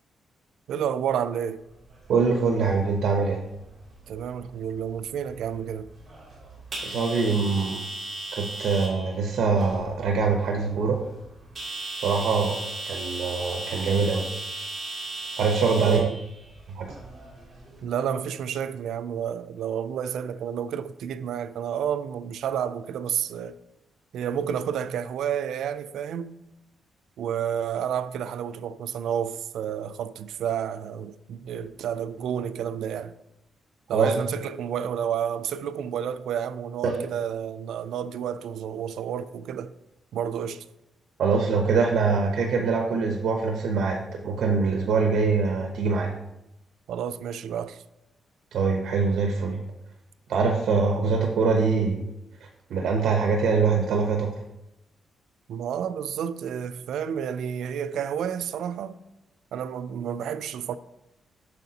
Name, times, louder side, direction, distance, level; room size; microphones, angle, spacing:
voice 1, 0.7-1.6 4.1-5.9 15.8-16.2 17.8-23.6 24.1-26.4 27.2-33.1 33.9-39.7 40.1-40.7 46.9-47.8 55.5-59.0 59.5-60.8, right 8 dB, 90° right, 0.3 m, -30 dB
sound 1, 1.7-17.8, right 2 dB, 30° right, 2.7 m, -38 dB
voice 2, 2.1-3.4 6.8-7.8 8.3-11.0 12.0-14.3 15.4-16.0 16.7-16.9 33.9-34.1 36.8-37.0 41.2-46.1 48.5-49.6 50.3-52.1 52.7-54.3, right 4 dB, 70° right, 0.8 m, -23 dB
8.0 x 6.5 x 2.8 m
wide cardioid pair, 165°, 0 cm